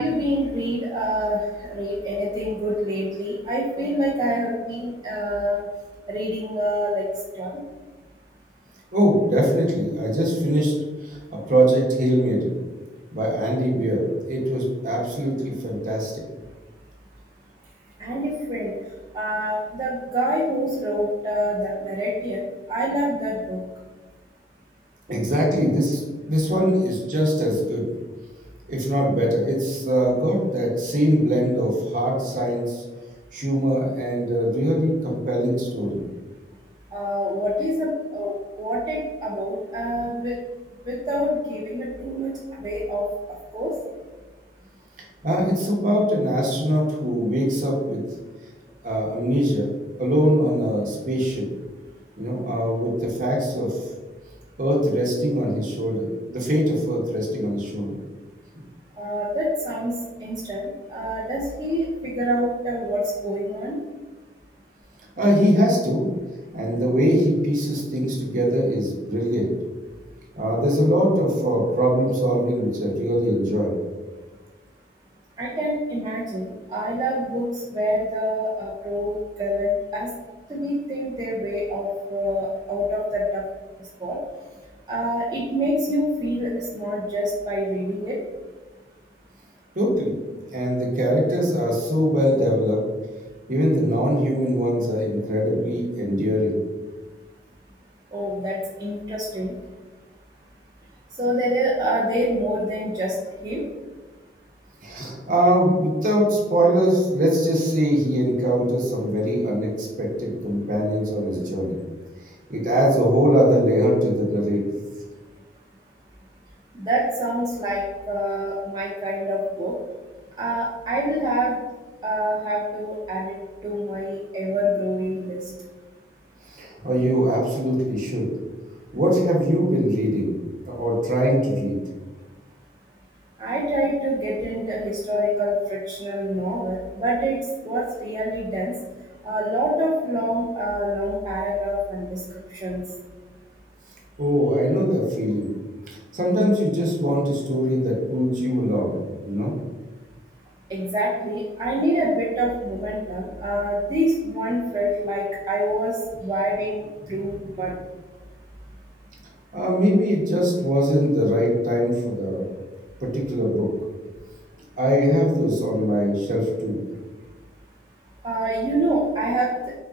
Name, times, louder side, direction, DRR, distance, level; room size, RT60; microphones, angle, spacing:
voice 1, 0.0-5.6 6.1-7.1 7.3-7.5 18.0-18.7 19.1-22.4 22.7-23.6 36.9-40.3 40.9-42.3 42.6-43.0 43.5-43.7 59.0-59.9 60.2-63.8 75.4-80.1 80.5-83.4 84.0-84.2 84.9-88.1 98.1-99.5 101.2-103.1 103.4-103.6 116.8-117.8 118.1-119.7 120.4-121.5 122.0-123.4 123.6-125.4 133.4-137.4 137.6-138.7 139.2-142.2 142.6-142.8 150.7-155.9 156.2-157.7 168.2-169.5, equal, 25° right, -6 dB, 0.5 m, -26 dB
voice 2, 8.9-10.7 11.0-12.5 13.1-16.1 25.1-26.0 26.3-27.9 28.7-32.8 33.3-36.0 45.2-48.0 48.8-49.7 50.0-51.4 52.2-53.8 54.6-58.0 65.2-66.1 66.5-69.5 70.4-73.7 89.7-90.2 90.5-92.8 93.5-96.6 104.8-111.8 112.5-114.6 126.5-128.3 128.9-130.3 130.7-131.8 144.2-145.5 145.9-149.5 157.3-157.4 159.5-162.4 163.0-163.7 164.8-166.8, equal, 45° right, -2 dB, 1.0 m, -22 dB
3.9 x 2.6 x 3.6 m, 1.3 s
head